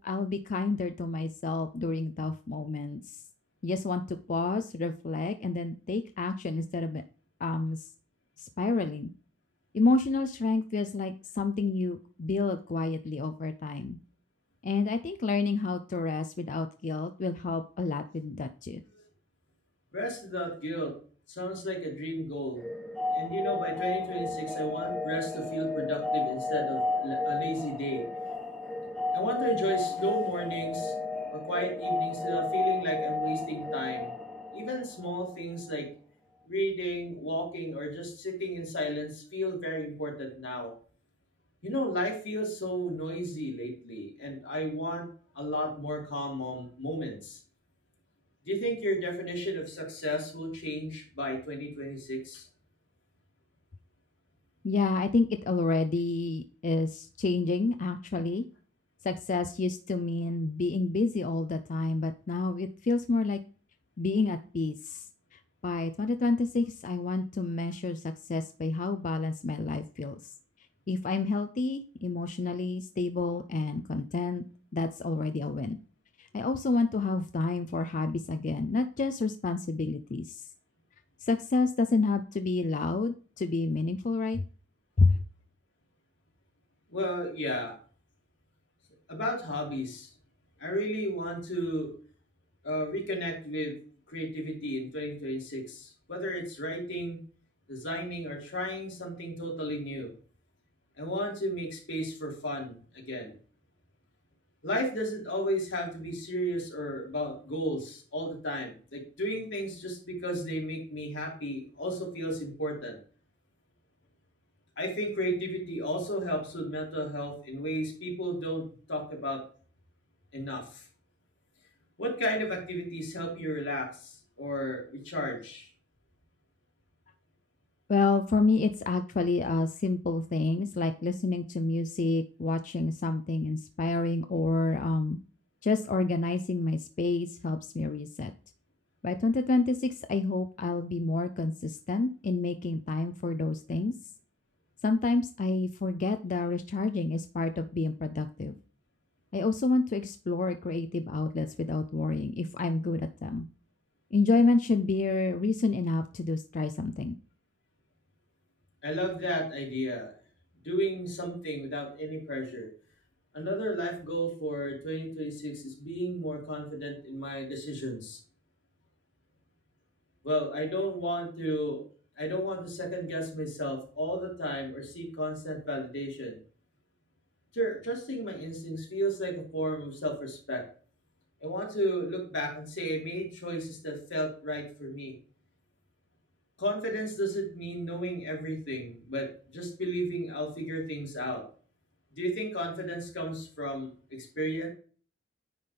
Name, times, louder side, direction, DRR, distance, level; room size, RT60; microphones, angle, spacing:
voice 1, 0.0-3.2 3.6-7.0 7.4-7.9 8.4-9.1 9.7-14.0 14.6-18.8 54.6-58.4 59.0-63.4 64.0-65.1 65.3-70.1 70.9-74.4 74.7-75.8 76.2-80.4 81.2-84.4 85.0-85.2 127.9-135.2 135.6-138.3 139.0-143.9 144.8-148.5 149.3-153.5 154.1-157.1, left 3 dB, 45° left, 10 dB, 0.4 m, -29 dB
voice 2, 19.9-20.9 21.3-22.6 23.1-28.0 29.1-30.9 31.3-34.1 34.5-35.9 36.5-40.7 41.6-45.1 45.3-47.4 48.5-52.5 86.9-87.7 89.1-90.1 90.6-91.9 92.6-93.7 94.1-97.2 97.7-100.1 101.0-103.4 104.6-113.0 114.8-119.4 120.3-120.8 122.0-125.7 158.8-160.1 160.6-162.7 163.3-168.2 170.2-171.8 172.2-176.4 177.5-180.6 181.4-185.1 186.6-191.4 192.2-194.7, equal, 80° left, -1 dB, 3.0 m, -33 dB
sound 1, 22.6-35.3, left 3 dB, ahead, 1.0 m, -33 dB
9.8 x 3.4 x 5.2 m, 0.39 s
head